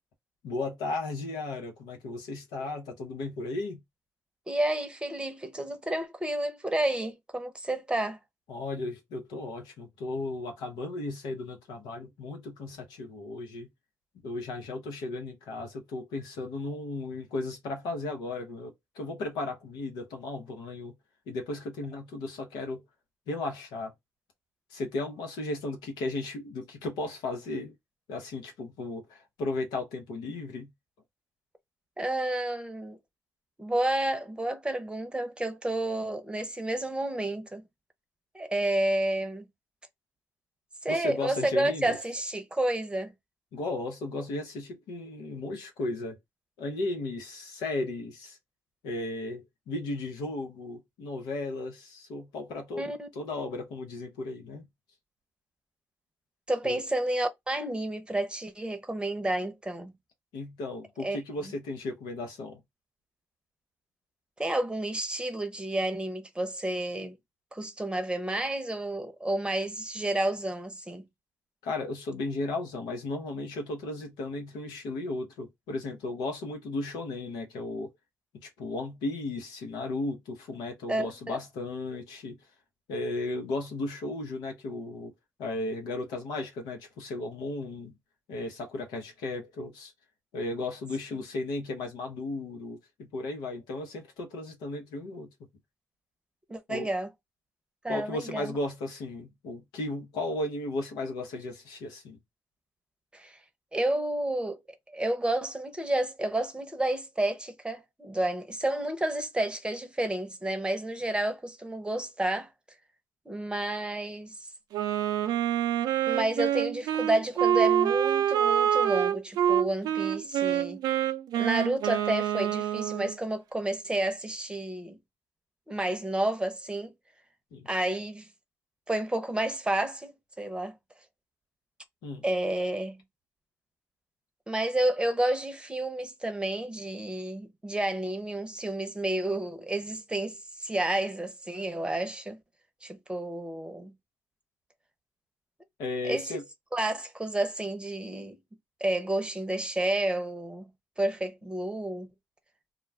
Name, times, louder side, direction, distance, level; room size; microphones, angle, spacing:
voice 1, 0.4-3.8 8.5-13.7 14.2-20.9 21.3-22.8 23.3-23.9 24.7-27.7 28.1-30.7 40.9-42.0 43.5-46.2 46.6-48.4 48.8-54.7 56.6-56.8 60.3-62.6 71.6-77.9 78.3-82.4 82.9-85.1 85.4-87.9 88.3-89.9 90.3-95.3 96.7-96.9 97.9-102.2 127.5-127.7 132.0-132.2 145.8-146.4, left 2 dB, 90° left, 0.8 m, -35 dB
voice 2, 4.5-8.2 32.0-33.0 33.6-37.6 38.3-39.5 40.8-43.1 52.8-53.1 56.5-59.9 61.0-61.2 64.4-67.2 67.5-71.0 80.9-81.4 96.5-97.1 97.8-98.5 103.1-103.4 103.7-104.6 104.9-112.5 113.3-114.5 116.1-120.8 121.4-125.0 125.7-126.9 127.7-128.3 128.9-130.8 132.2-133.0 134.5-142.4 142.8-143.9 146.0-146.2 146.7-148.4 148.8-150.7 151.0-152.1, right 1 dB, 15° right, 0.8 m, -30 dB
Wind instrument woodwind instrument, 114.7-123.2, right 10 dB, 80° right, 0.4 m, -26 dB
2.3 x 2.1 x 3.2 m
supercardioid pair, 60°, 7 cm